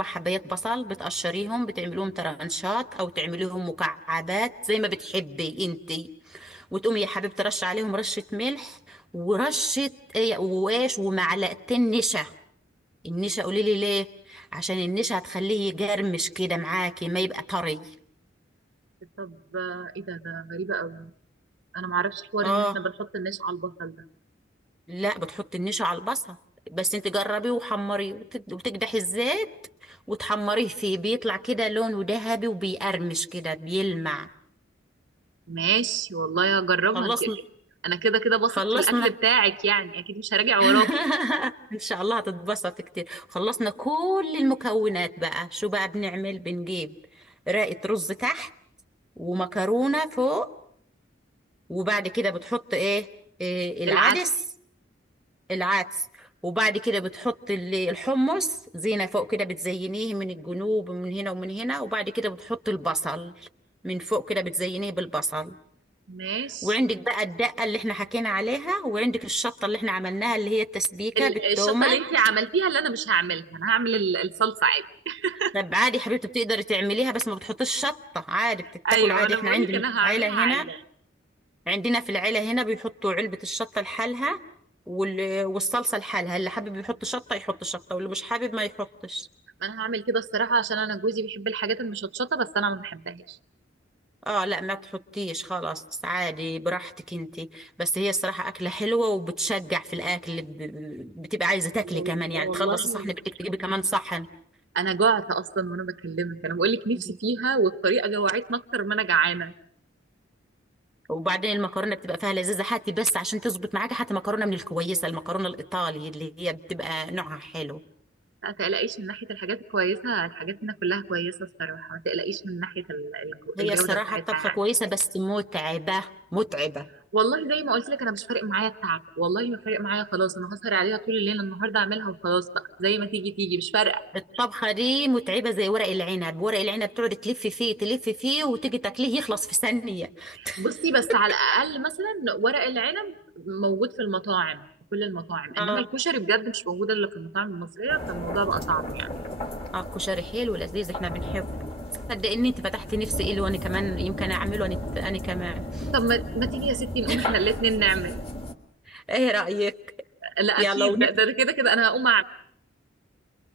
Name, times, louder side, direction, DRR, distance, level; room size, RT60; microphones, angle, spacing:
voice 1, 0.0-12.3 13.0-17.9 22.4-22.8 24.9-26.4 26.7-29.5 29.8-34.3 36.9-37.4 38.6-39.1 40.6-46.9 47.5-48.5 49.2-50.5 51.7-53.1 53.4-54.3 55.5-63.5 63.8-65.6 66.6-72.0 75.5-78.6 78.9-80.7 81.7-84.4 84.9-89.3 94.3-104.3 107.1-107.2 111.1-117.8 123.5-126.9 134.4-140.7 145.6-145.9 149.7-151.5 152.1-155.9 157.1-157.3 158.9-159.7 160.6-161.1, right 1 dB, 5° right, 5 dB, 1.0 m, -27 dB
voice 2, 19.2-21.1 21.7-24.0 35.5-37.4 37.8-40.9 53.9-54.2 66.1-66.7 71.2-75.6 78.8-80.8 89.6-93.4 101.9-103.1 104.7-109.5 118.4-124.6 127.1-134.0 140.6-149.1 155.9-158.2 160.2-162.2, right 5 dB, 75° right, 11 dB, 0.9 m, -26 dB
sound 1, 147.9-158.5, left 1 dB, 30° left, 1.7 m, -33 dB
29.5 x 23.5 x 6.4 m, 0.66 s
head